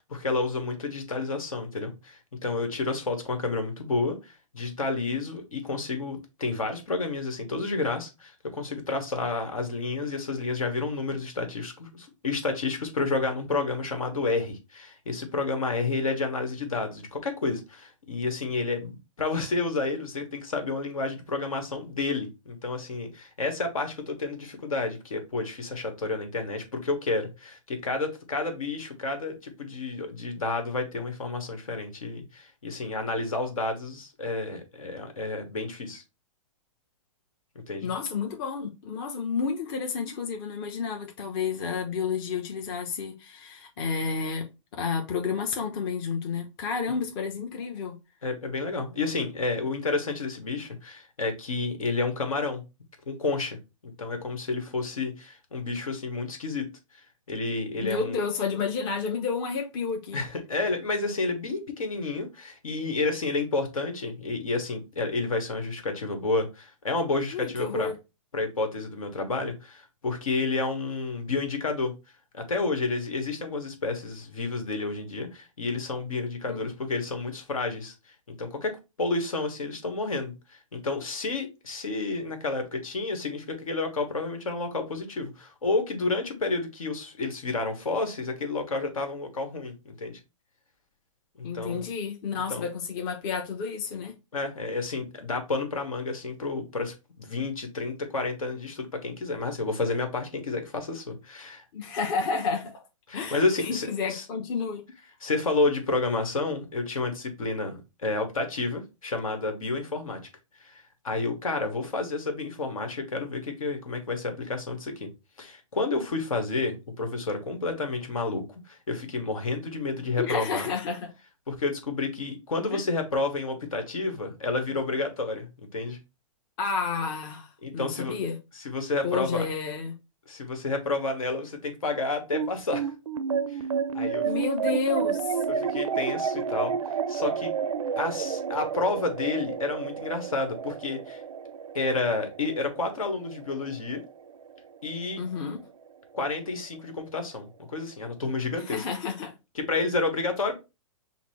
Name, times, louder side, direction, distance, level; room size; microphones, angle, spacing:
voice 1, 0.0-36.0 37.7-37.9 46.9-47.0 48.2-52.6 53.1-53.6 53.8-56.6 56.9-58.2 60.1-67.9 68.3-71.9 72.3-77.9 78.4-78.7 79.0-80.3 80.7-90.2 91.4-91.8 92.5-92.7 94.3-101.6 103.1-104.2 105.2-110.2 110.6-115.1 115.4-120.7 121.5-126.0 127.6-128.2 128.6-129.5 130.3-132.9 133.5-133.6 133.9-134.2 135.5-136.7 137.1-137.5 138.0-141.2 141.7-144.0 144.8-145.2 146.1-148.8 149.5-150.6, left 3 dB, 80° left, 1.4 m, -30 dB
voice 2, 37.8-44.5 44.7-47.9 57.8-60.2 67.3-68.0 76.5-76.7 91.4-94.1 101.7-102.8 103.1-104.8 120.2-121.1 122.7-122.9 126.6-128.4 129.0-130.0 134.2-135.4 145.2-145.6 148.6-149.3, left 5 dB, 40° left, 0.9 m, -30 dB
sound 1, 132.3-144.9, right 6 dB, 80° right, 0.5 m, -31 dB
5.8 x 2.1 x 4.2 m
hypercardioid pair, 125°, 17 cm